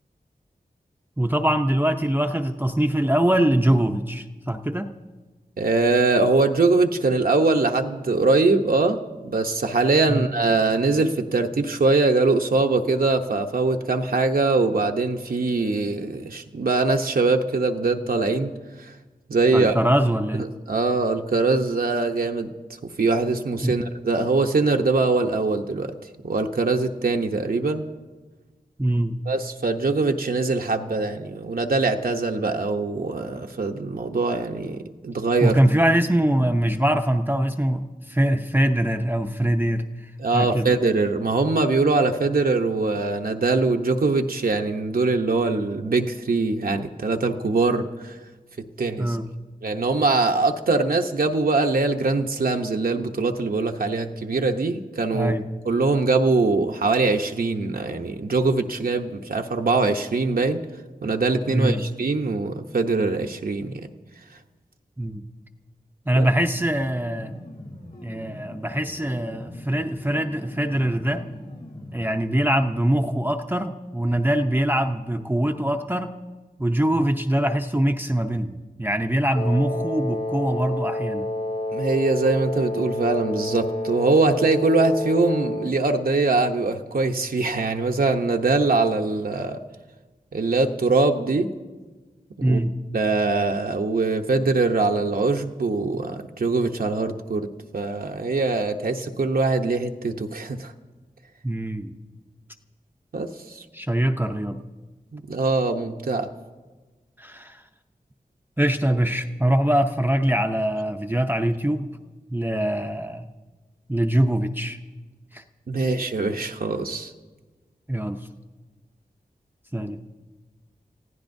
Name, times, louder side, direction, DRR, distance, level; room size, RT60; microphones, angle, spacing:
voice 1, 1.2-4.9 10.1-10.3 19.5-20.5 23.6-23.7 28.8-29.2 35.4-39.8 40.3-40.7 49.0-49.3 55.1-55.4 61.5-61.8 65.0-65.2 66.1-67.3 68.0-71.3 71.9-76.2 76.6-81.3 92.4-92.8 101.4-101.9 103.7-104.6 107.2-107.6 108.6-111.9 112.3-113.3 113.9-114.8 115.3-115.4 115.7-115.9 117.9-118.2 119.7-120.0, right 1 dB, 10° right, 5 dB, 0.6 m, -23 dB
voice 2, 5.6-18.5 19.3-19.8 20.4-22.5 23.0-25.9 26.2-27.8 29.3-35.6 40.2-48.1 48.8-49.2 49.6-55.3 55.7-60.6 61.0-63.8 66.1-66.3 81.7-89.6 90.3-91.5 92.4-92.6 92.9-100.7 103.1-103.6 105.1-106.3 115.7-117.1, right 3 dB, 70° right, 3 dB, 0.8 m, -22 dB
sound 1, 66.5-72.2, left 1 dB, 75° left, 3.8 m, -41 dB
Wind instrument woodwind instrument, 79.3-85.8, left 1 dB, 60° left, 0.7 m, -29 dB
27.5 x 15.5 x 2.6 m, 1.3 s
wide cardioid pair, 80°, 16 cm